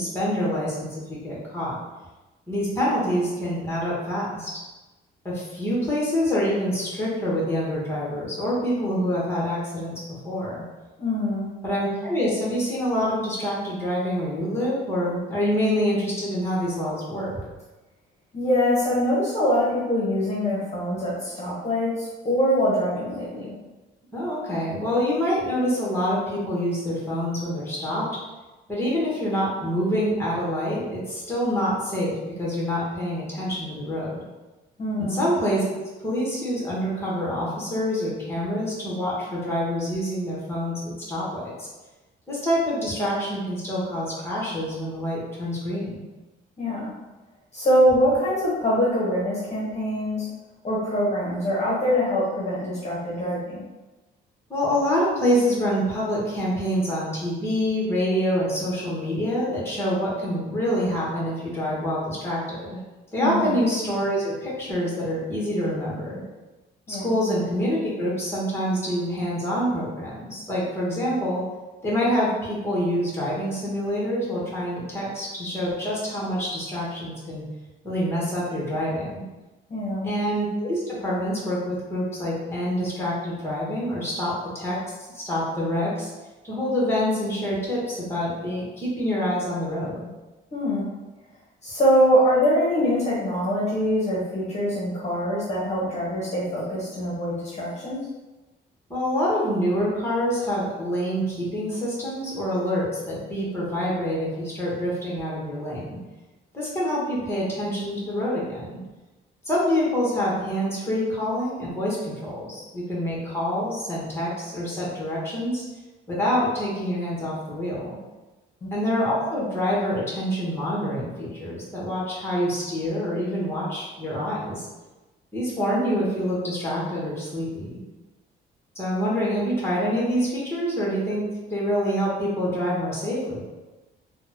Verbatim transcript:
suspend your license if you get caught. And these penalties can add up fast. A few places are even stricter with younger drivers or people who have had accidents before. Mm. But I'm curious, have you seen a lot of distracted driving where you live, or are you mainly interested in how these laws work? Yes, I've noticed a lot of people using their phones at stoplights or while driving lately. Oh, okay. Well, you might notice a lot of people use their phones when they're stopped, but even if you're not moving at a light, it's still not safe because you're not paying attention to the road. In some Mm. places, police use undercover officers or cameras to watch for drivers using their phones at stoplights. This type of distraction can still cause crashes when the light turns green. Yeah. So, what kinds of public awareness campaigns or programs are out there to help prevent distracted driving? Well, a lot of places run public campaigns on T V, radio, and social media that show what can really happen if you drive while distracted. They often Mm. use stories or pictures that are easy to remember. Yeah. Schools and community groups sometimes do hands on programs. Like, for example, they might have people use driving simulators while trying to text to show just how much distractions can really mess up your driving. Yeah. And police departments work with groups like End Distracted Driving or Stop the Texts, Stop the Wrecks to hold events and share tips about being, keeping your eyes on the road. Hmm. So, are there any new technologies or features in cars that help drivers stay focused and avoid distractions? Well, a lot of newer cars have lane keeping systems or alerts that beep or vibrate if you start drifting out of your lane. This can help you pay attention to the road again. Some vehicles have hands-free calling and voice controls. You can make calls, send texts, or set directions without taking your hands off the wheel. And there are also driver attention monitoring features that watch how you steer or even watch your eyes. These warn you if you look distracted or sleepy. So I'm wondering, have you tried any of these features, or do you think they really help people drive more safely?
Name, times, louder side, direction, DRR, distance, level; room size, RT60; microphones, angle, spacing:
voice 1, 0.0-1.8 2.5-4.5 5.2-10.0 10.2-10.6 11.6-17.3 24.1-28.1 28.7-34.2 35.0-41.7 42.3-46.0 54.5-62.8 63.1-66.2 66.9-71.4 71.8-77.4 77.8-79.2 80.0-84.8 85.1-86.1 86.5-90.1 98.9-106.0 106.5-108.8 109.4-115.6 116.1-118.0 118.7-124.7 125.3-127.8 128.7-133.4, equal, 10° left, -6 dB, 1.3 m, -26 dB
voice 2, 11.0-11.5 18.3-23.5 34.8-35.3 46.6-46.9 47.5-50.3 50.6-53.6 63.2-63.6 66.9-67.2 79.7-80.1 90.5-90.9 91.6-98.0 118.6-118.7, equal, 35° left, -7 dB, 1.1 m, -23 dB
3.6 x 2.3 x 3.0 m, 1.1 s
cardioid pair, 90°, 20 cm